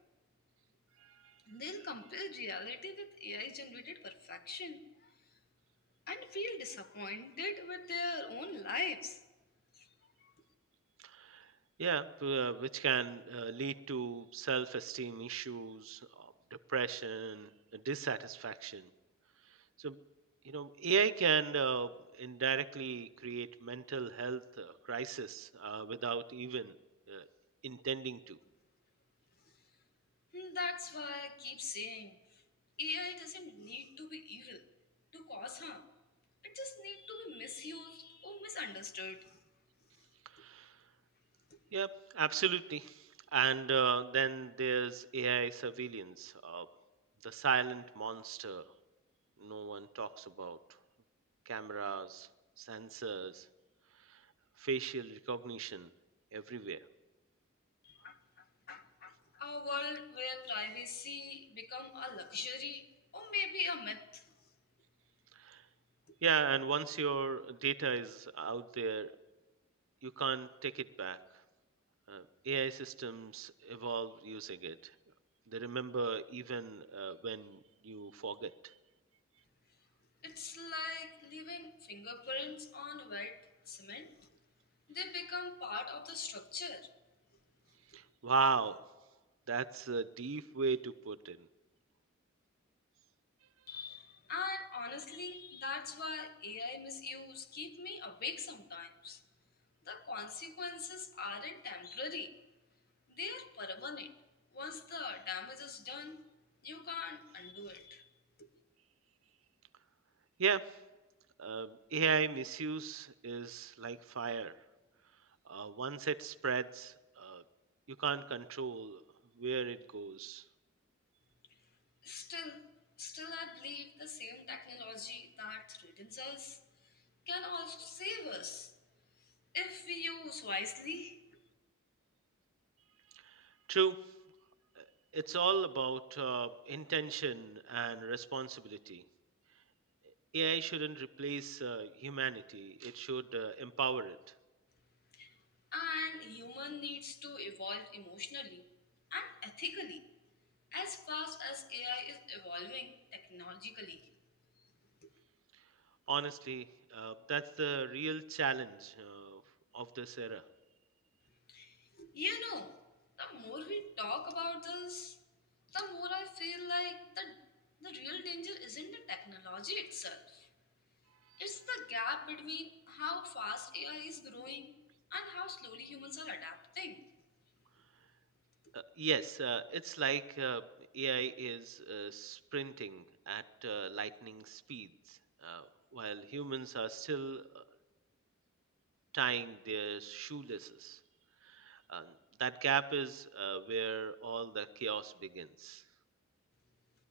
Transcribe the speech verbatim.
They'll compare reality with A I generated perfection and feel disappointed with their own lives. Yeah, uh, which can uh, lead to self esteem issues, uh, depression, uh, dissatisfaction. So, you know, A I can uh, indirectly create mental health uh, crisis uh, without even uh, intending to. Hmm, That's why I keep saying A I doesn't need to be evil to cause harm. It just needs to be misused or misunderstood. Yep, absolutely. And uh, then there's A I surveillance, uh, the silent monster no one talks about. Cameras, sensors, facial recognition everywhere. A world where privacy become a luxury or maybe a myth. Yeah, and once your data is out there, you can't take it back. Uh, A I systems evolve using it. They remember even uh, when you forget. It's like leaving fingerprints on wet cement. They become part of the structure. Wow, that's a deep way to put in. And honestly, that's why A I misuse keep me awake sometimes. The consequences aren't temporary, they are permanent. Once the damage is done, you can't undo it. Yeah, uh, A I misuse is like fire. Uh, once it spreads, uh, you can't control where it goes. Still, still I believe the same technology that threatens us can also save us if we use wisely. True, it's all about uh, intention and responsibility. A I shouldn't replace uh, humanity, it should uh, empower it. And human needs to evolve emotionally and ethically as fast as A I is evolving technologically. Honestly, uh, that's the real challenge uh, of this era. You know, the more we talk about this, the more I feel like the, the real danger isn't the technology itself. It's the gap between how fast A I is growing and how slowly humans are adapting. Uh, yes, uh, it's like uh, A I is uh, sprinting at uh, lightning speeds, uh, while humans are still uh, tying their shoelaces. Um, that gap is uh, where all the chaos begins.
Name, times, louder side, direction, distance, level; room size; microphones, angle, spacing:
voice 1, 1.5-5.1 6.1-9.2 9.8-9.9 10.2-10.3 30.3-32.4 32.8-34.6 35.1-35.9 36.4-39.4 57.8-62.9 63.1-64.3 80.2-84.3 84.9-86.9 93.7-99.2 99.9-102.4 103.1-104.1 104.5-106.2 106.6-108.1 108.4-108.5 122.0-122.6 123.0-126.6 127.3-128.7 129.5-131.2 145.1-145.3 145.7-148.6 149.1-150.0 150.7-154.1 155.0-155.1 161.5-162.8 163.2-165.2 165.7-167.4 167.8-170.5 171.4-174.7 175.1-177.0, left 4 dB, 45° left, 1.6 m, -42 dB
voice 2, 11.0-11.5 11.8-16.3 16.7-18.9 19.8-20.0 20.4-26.7 27.1-27.3 27.6-28.4 40.3-40.7 41.7-46.7 47.2-48.6 49.4-50.6 51.5-52.3 52.6-53.5 54.1-54.2 54.6-55.9 56.3-56.8 65.4-65.6 66.2-69.1 70.0-71.2 72.1-74.9 75.5-78.7 87.9-88.8 89.5-91.5 110.4-110.7 111.4-114.5 115.5-117.4 117.9-119.0 119.4-120.4 133.2-133.3 133.7-134.0 134.8-134.9 135.1-139.0 140.3-144.2 156.1-159.4 159.7-160.4 178.7-180.7 180.9-187.6 189.1-191.0 191.4-195.8, right 5 dB, 70° right, 0.8 m, -36 dB
20.0 x 13.5 x 10.0 m
head